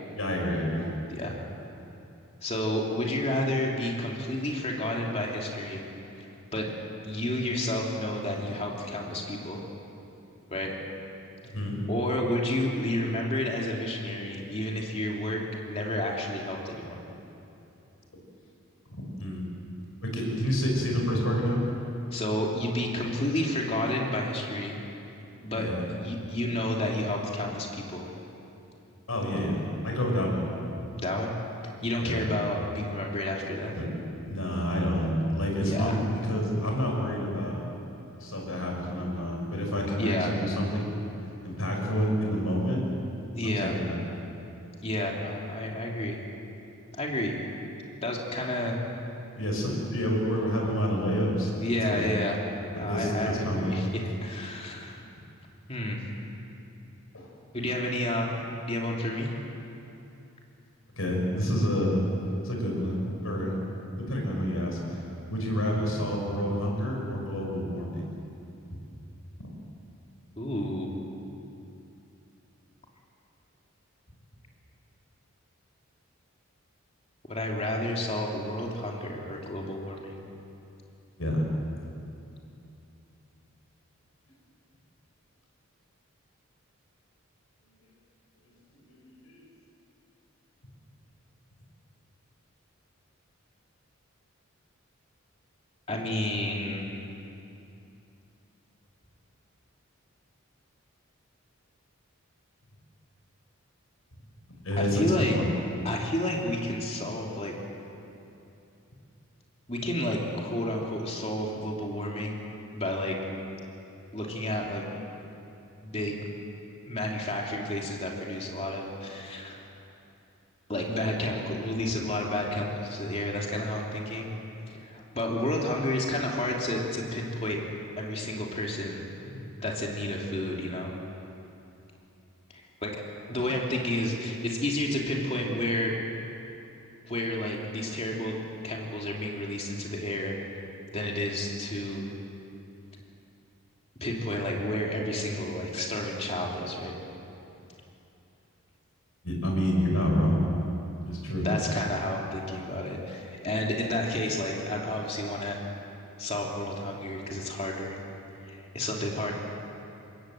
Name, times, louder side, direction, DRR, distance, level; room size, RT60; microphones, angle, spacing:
voice 1, 0.2-1.0 11.4-11.8 18.9-19.5 20.0-21.6 25.5-25.8 29.1-30.5 32.0-32.2 33.8-33.9 34.2-37.6 38.2-40.9 41.4-42.8 43.4-44.0 49.4-51.5 51.8-52.1 52.7-53.8 57.1-57.3 61.0-62.0 62.4-63.6 64.0-68.1 68.7-68.8 81.2-81.5 89.2-89.4 104.6-105.4 129.3-129.4 149.2-150.4 151.0-151.5, equal, 75° left, 0 dB, 6.2 m, -28 dB
voice 2, 1.1-1.4 2.4-5.9 6.2-6.7 7.0-9.6 10.5-10.7 11.5-11.6 11.9-15.4 15.7-17.0 22.1-24.7 25.4-28.1 30.9-31.3 31.8-33.7 35.6-36.0 40.0-40.3 43.3-43.8 44.8-46.2 46.9-47.3 48.0-48.8 51.6-52.4 52.7-55.0 55.7-56.0 57.5-59.4 70.4-70.9 77.3-80.1 95.9-96.9 104.7-105.4 105.8-107.5 109.7-112.4 112.7-113.2 114.1-114.8 115.8-116.2 116.8-119.6 120.7-124.3 124.7-127.6 128.0-129.0 129.6-130.9 132.5-133.0 133.3-135.9 137.1-138.4 138.6-140.4 140.9-142.1 144.0-146.9 151.4-155.6 156.2-158.0 158.4-159.3, left 1 dB, 30° left, -1 dB, 3.2 m, -31 dB
26.5 x 21.0 x 7.9 m, 2.8 s
head